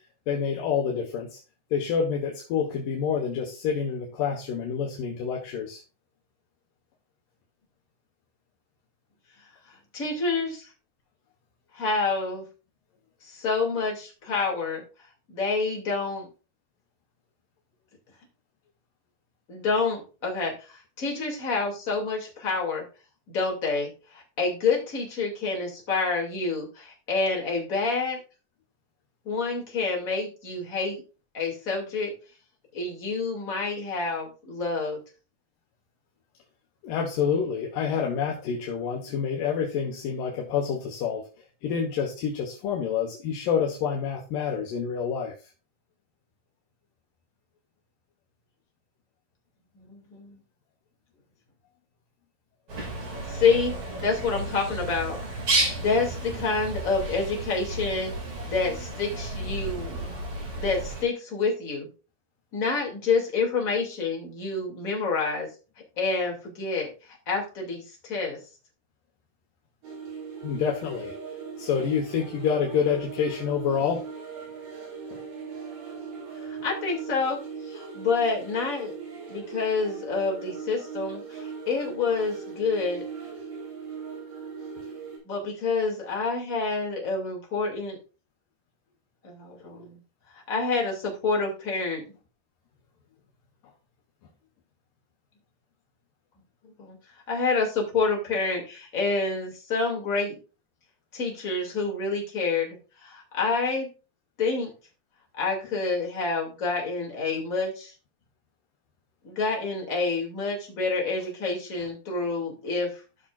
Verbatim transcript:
They made all the difference. They showed me that school could be more than just sitting in the classroom and listening to lectures. Teachers have so much power. They don't don't okay. Teachers have so much power, don't they? A good teacher can inspire you, and a bad one can make you hate a subject you might have loved. Absolutely. I had a math teacher once who made everything seem like a puzzle to solve. He didn't just teach us formulas, he showed us why math matters in real life. Mhm. See, that's what I'm talking about. That's the kind of education that sticks you that sticks with you. Not just information you memorize and forget after these tests. Definitely. So, do you think you got a good education overall? I think so, but not because of the system. It was good, but because I had an important, uh, hold on, I had a supportive parent. I had a supportive parent and some great teachers who really cared. I think I could have gotten a much gotten a much better education through if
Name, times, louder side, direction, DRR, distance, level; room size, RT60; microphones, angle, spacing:
voice 1, 0.3-1.4 1.7-5.8 36.8-41.2 41.6-45.3 70.4-71.2 71.6-74.0 75.1-75.2 89.7-89.9, left 7 dB, 85° left, 0 dB, 2.9 m, -28 dB
voice 2, 9.9-10.7 11.7-12.4 13.2-14.8 15.3-16.3 19.5-22.8 23.3-28.2 29.2-31.0 31.3-32.1 32.7-35.0 49.8-50.4 53.3-53.7 54.0-55.2 55.8-58.1 58.4-60.0 60.6-61.9 62.5-65.5 66.0-68.4 76.5-77.4 77.7-78.9 79.3-83.0 85.3-88.0 89.2-90.0 90.3-92.0 96.8-97.0 97.3-100.4 101.1-102.7 103.0-103.9 104.4-104.7 105.3-107.9 109.2-113.0, left 4 dB, 25° left, 0 dB, 2.7 m, -28 dB
Bird, 52.7-61.0, right 2 dB, 40° right, 3.0 m, -32 dB
sound 1, 69.8-85.2, right 5 dB, 90° right, 6.2 m, -39 dB
14.0 x 5.9 x 2.4 m, 0.33 s
omnidirectional pair, 3.8 m